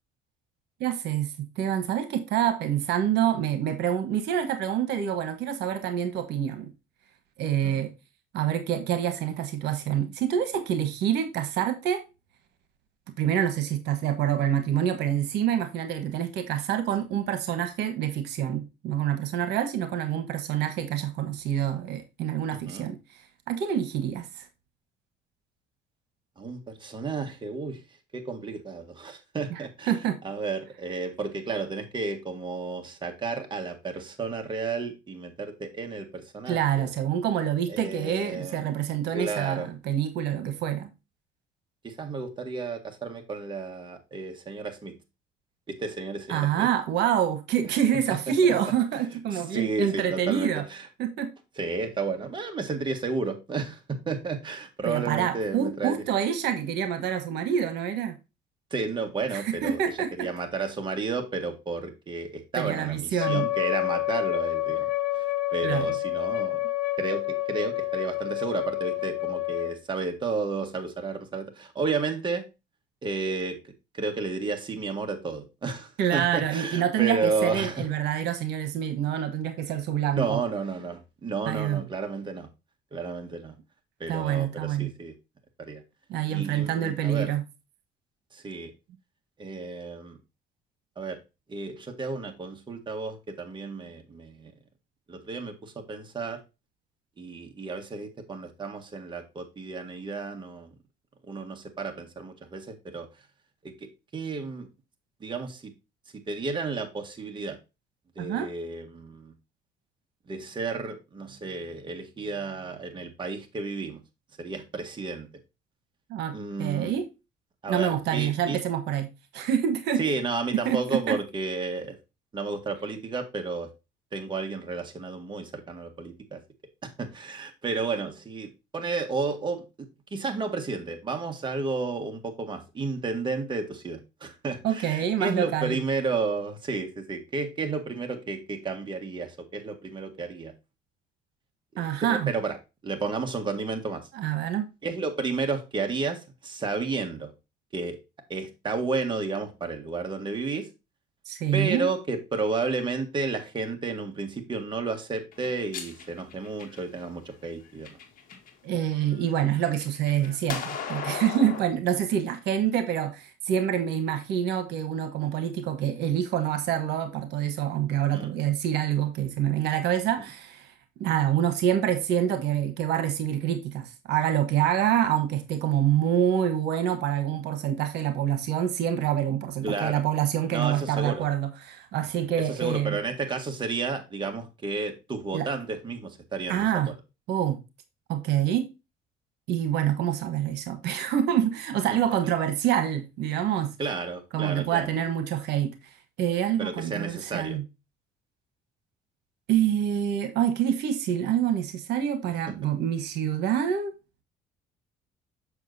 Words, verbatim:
¿Qué haces, Esteban? ¿Sabés qué estaba pensando? Me, me, pregun- me hicieron esta pregunta y digo, bueno, quiero saber también tu opinión. Mm. Eh, a ver qué, qué harías en esta situación. Si tuvieses que elegir casarte, primero no sé si estás de acuerdo con el matrimonio, pero encima imagínate que te tenés que casar con un personaje de ficción, no con una persona real, sino con algún personaje que hayas conocido, eh, en alguna Ujú. ficción. ¿A quién elegirías? A un personaje, uy, qué complicado. A ver, eh, porque claro, tenés que como sacar a la persona real y meterte en el Claro, personaje. según como lo viste que se Eh, representó en esa claro, película o lo que fuera. quizás me gustaría casarme con la eh, señora Smith. ¿Viste, señor y señora Smith? Ah, wow, qué, qué desafío. Como bien Sí, sí, totalmente. entretenido. Sí, está bueno. Ah, me sentiría seguro. Pero pará, Probablemente me ju- traería. justo ella que quería matar a su marido, ¿no era? Sí, no, bueno, pero ella quería matar a su marido, pero porque estaba Tenía en la una misión, misión que era matarlo a él, digamos. Pero claro. si no, creo que, creo que estaría bastante seguro. Aparte, viste, como que sabe de todo, sabe usar armas, sabe todo. Obviamente, eh, c- creo que le diría sí, mi amor, a todo. Claro, y, y no tendrías que ser Pero el, el verdadero señor Smith, ¿no? No tendrías que ser su no, blanco. no, no, no. No, Ahí no, no, va. claramente no. Claramente no. Está bueno, Pero, está pero sí, bueno. sí, estaría. Ahí Y, enfrentando el mm, a ver, peligro. sí. eh, a ver, eh, yo te hago una consulta a vos que también me, me... El otro día me puso a pensar y, y a veces, viste, cuando estamos en la cotidianeidad, no, uno no se para a pensar muchas veces, pero eh, ¿qué, qué, mm, digamos, si, si te dieran la posibilidad Ajá. de... mm, de ser, no sé, elegida en el país que vivimos, serías presidente. Ok. Mm, a No me ver, gustaría, vi, ya vi, empecemos por ahí. sí, no, a mí tampoco porque no me gusta la política, pero tengo a alguien relacionado muy cercano a la política, así que... Pero bueno, si pone, o, o quizás no presidente, vamos a algo un poco más, intendente de tu ciudad. Ok, ¿Qué más es lo local. primero, sí, sí, sí, qué, qué es lo primero que, que cambiarías o qué es lo primero que harías? Pero, Ajá. pero pará, le pongamos un condimento más. A ver. ¿Qué es lo primero que harías sabiendo que está bueno, digamos, para el lugar donde vivís, Sí. pero que probablemente la gente en un principio no lo acepte y se enoje mucho y tenga mucho hate y demás? Eh, y bueno, es lo que sucede siempre. Porque, bueno, no sé si la gente, pero siempre me imagino que uno como político que elijo no hacerlo, aparto de eso, aunque ahora te Ujú, voy a decir algo que se me venga a la cabeza, ujú, nada, uno siempre siento que, que va a recibir críticas. Haga lo que haga, aunque esté como muy bueno para algún porcentaje de la población, siempre va a haber un porcentaje de la claro. población que no No, va a eso estar de seguro. acuerdo. Así Eso que, seguro, pero eh, en este caso sería, digamos, que tus la- votantes mismos estarían en ah, desacuerdo. oh, ok. Y bueno, ¿cómo saber eso? Pero, o sea, algo controversial, digamos, Claro, como que claro, pueda claro. tener mucho hate. Eh, algo Pero que sea necesario. controversial. Eh, ay, qué difícil. Algo necesario para bo- mi ciudad.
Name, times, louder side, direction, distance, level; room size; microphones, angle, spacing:
voice 1, 0.8-6.7 7.4-7.9 8.3-12.0 13.2-23.2 23.5-24.5 29.5-29.6 29.9-30.2 36.5-40.9 46.3-50.6 51.0-51.3 54.8-58.2 59.3-60.3 62.6-63.4 65.6-65.9 76.0-80.4 81.5-81.8 84.1-84.9 86.1-87.4 108.2-108.5 116.1-117.1 117.7-119.1 119.3-120.0 120.6-121.2 134.6-135.8 141.8-142.3 144.1-144.7 151.3-151.8 158.6-170.7 171.0-183.0 185.3-185.5 186.5-186.9 187.3-187.6 188.1-188.7 189.5-193.7 194.3-197.6 199.5-203.9, right 10 dB, 80° right, 1.2 m, -26 dB
voice 2, 22.5-22.9 26.4-27.8 28.1-30.0 30.2-36.9 37.7-38.6 39.1-39.7 41.8-44.9 45.7-46.7 49.3-50.9 51.6-56.0 58.7-59.8 60.2-65.2 65.5-66.6 67.0-72.5 73.0-73.6 73.9-77.8 80.1-82.5 82.9-83.6 84.0-85.1 85.6-85.8 86.3-87.3 88.3-88.7 89.4-90.2 91.0-91.2 91.5-94.5 95.1-96.4 97.2-100.7 101.3-103.1 103.6-103.7 104.1-104.7 105.2-105.7 106.1-107.6 108.1-109.3 110.3-114.0 114.4-115.3 116.3-116.9 117.6-118.6 120.0-122.0 122.3-123.7 124.1-126.4 126.8-129.6 130.1-140.5 141.7-142.6 142.8-144.1 144.8-147.3 147.7-148.0 148.3-150.7 151.5-158.0 168.1-168.3 179.6-180.0 180.5-181.2 182.5-186.9 191.9-192.0 193.8-194.9 196.6-197.6 202.5-202.7, right 4 dB, 30° right, 1.6 m, -32 dB
Wind instrument woodwind instrument, 63.2-69.7, left 17 dB, 75° left, 1.7 m, -28 dB
sound 1, 155.3-157.1 157.7-158.5 158.9-161.6, left 7 dB, 55° left, 1.9 m, -37 dB
7.1 x 6.4 x 2.7 m
cardioid pair, 110°, 17 cm